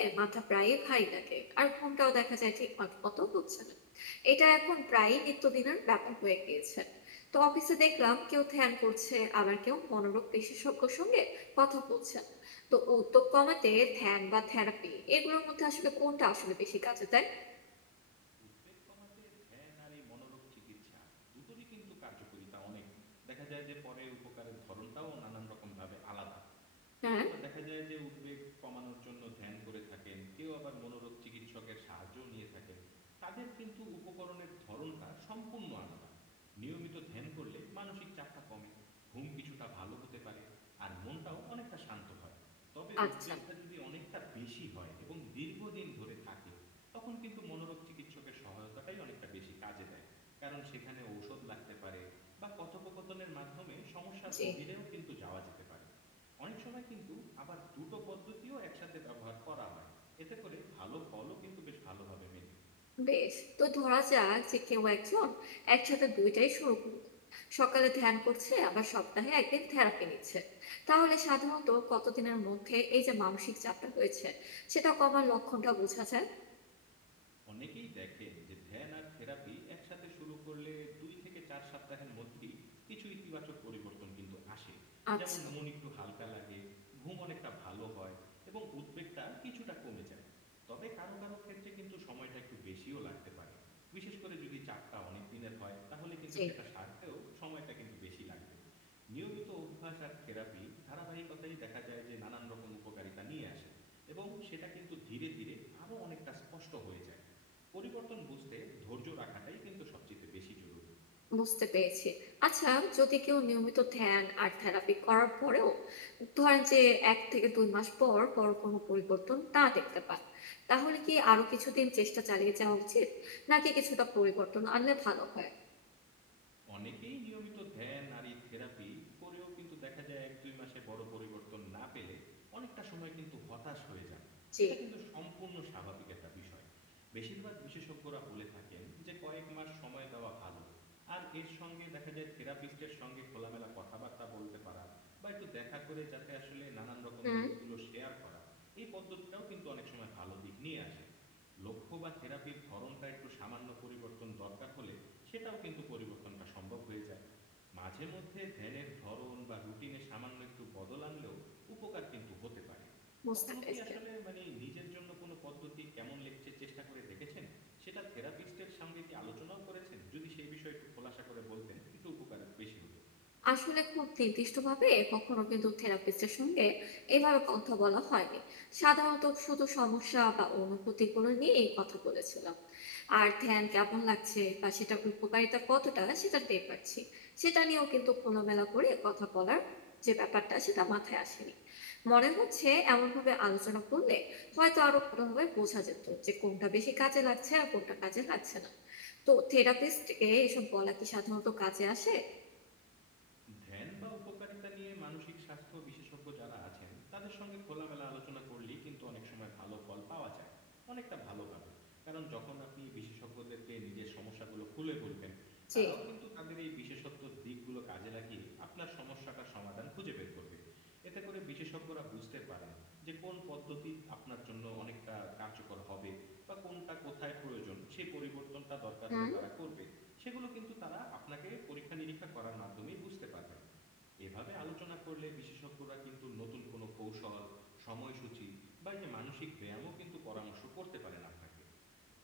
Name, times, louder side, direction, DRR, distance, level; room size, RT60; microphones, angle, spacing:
voice 1, 0.0-17.3 27.0-27.3 43.0-43.1 54.3-54.5 63.0-67.0 67.3-76.3 85.1-85.2 96.4-96.5 111.3-125.5 134.5-134.7 147.2-147.5 163.2-163.4 163.7-163.8 173.4-189.6 190.0-202.2 215.7-215.9 229.1-229.4, left 6 dB, 85° left, 9 dB, 0.5 m, -32 dB
voice 2, 18.4-22.8 23.2-26.4 26.7-36.1 36.6-38.7 39.1-40.4 40.8-42.3 42.7-46.6 46.9-50.0 50.4-55.9 56.4-59.9 60.2-62.5 77.5-86.7 86.9-88.2 88.5-90.2 90.7-93.6 93.9-103.7 104.1-107.2 107.7-110.8 126.7-132.2 132.5-134.3 134.6-140.7 141.1-148.4 148.8-155.0 155.3-157.2 157.7-161.4 161.7-162.9 163.3-167.5 167.8-172.9 203.5-210.5 210.9-222.8 223.0-229.9 230.2-233.6 234.2-237.5 237.8-241.5, right 1 dB, 30° right, 1 dB, 2.1 m, -50 dB
23.5 x 12.0 x 4.5 m, 1.1 s
head